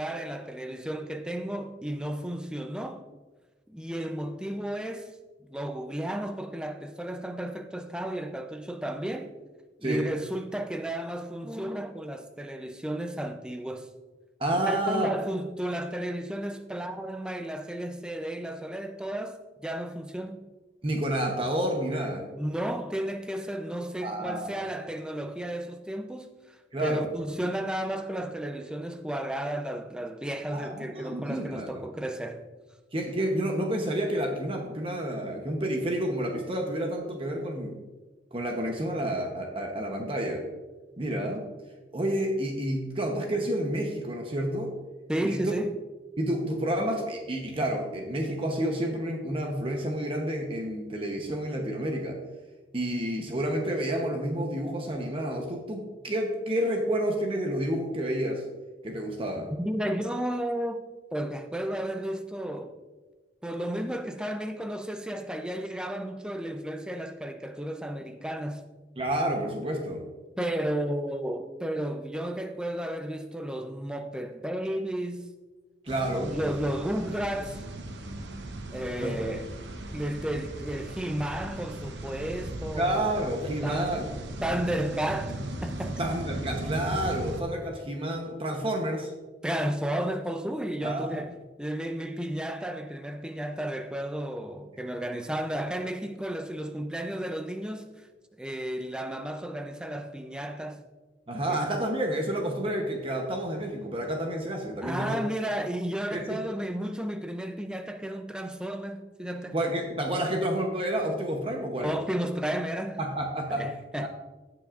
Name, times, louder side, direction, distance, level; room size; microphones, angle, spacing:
voice 1, 0.0-3.1 3.7-5.2 5.5-9.3 9.8-13.9 14.6-20.4 22.3-32.5 45.1-45.7 59.6-60.8 61.1-62.8 63.4-68.6 70.4-75.4 76.0-77.7 78.7-79.5 79.9-83.1 83.6-84.0 84.4-86.0 89.4-98.1 98.4-100.8 101.5-101.6 104.8-109.6 111.8-113.0 113.5-114.1, right 1 dB, 5° right, 0.5 m, -33 dB
voice 2, 14.4-15.1 20.8-22.3 24.0-24.6 26.7-27.1 30.5-31.8 32.9-37.8 38.3-40.5 41.0-41.4 41.9-44.8 45.2-45.5 46.2-52.2 52.7-58.5 58.8-59.5 69.0-70.1 75.8-76.3 79.0-79.2 82.7-84.1 86.0-89.1 90.8-91.2 101.3-105.2 106.1-106.4 109.5-111.9 113.0-113.7 114.0-114.1, right 1 dB, 30° right, 0.8 m, -29 dB
sound 1, 75.9-87.4, right 1 dB, 80° right, 0.8 m, -38 dB
16.5 x 5.9 x 2.5 m
head